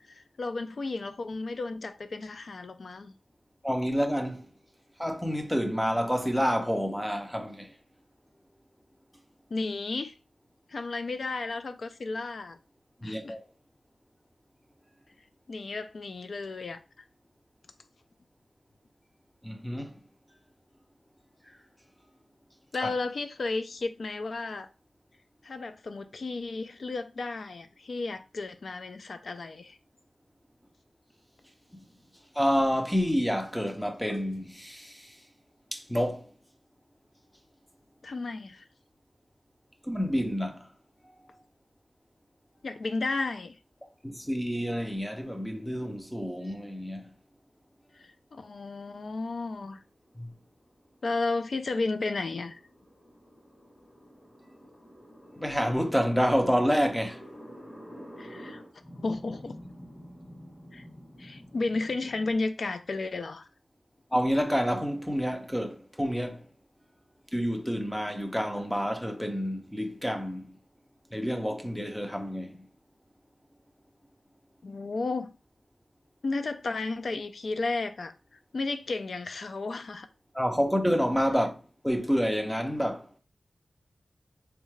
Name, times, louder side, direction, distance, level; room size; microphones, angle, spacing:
voice 1, 0.1-3.1 9.5-10.1 10.7-12.6 13.0-13.3 15.5-16.8 22.7-24.7 25.4-29.8 38.0-38.6 42.6-43.6 47.9-49.8 51.0-52.6 58.2-58.6 59.0-59.6 60.7-60.8 61.2-63.5 74.6-75.3 76.2-78.1 78.5-80.1, left 3 dB, 65° left, 0.3 m, -33 dB
voice 2, 3.6-4.5 5.0-7.7 13.0-13.4 19.4-20.0 22.8-22.9 32.4-35.1 35.7-36.3 39.9-40.7 44.0-47.1 50.2-50.3 55.4-57.2 64.1-66.4 67.3-70.5 71.1-72.6 80.3-83.1, equal, 5° left, 0.5 m, -28 dB
sound 1, 49.8-62.3, equal, 25° left, 1.1 m, -49 dB
3.6 x 2.2 x 3.1 m
wide cardioid pair, 120°, 0 cm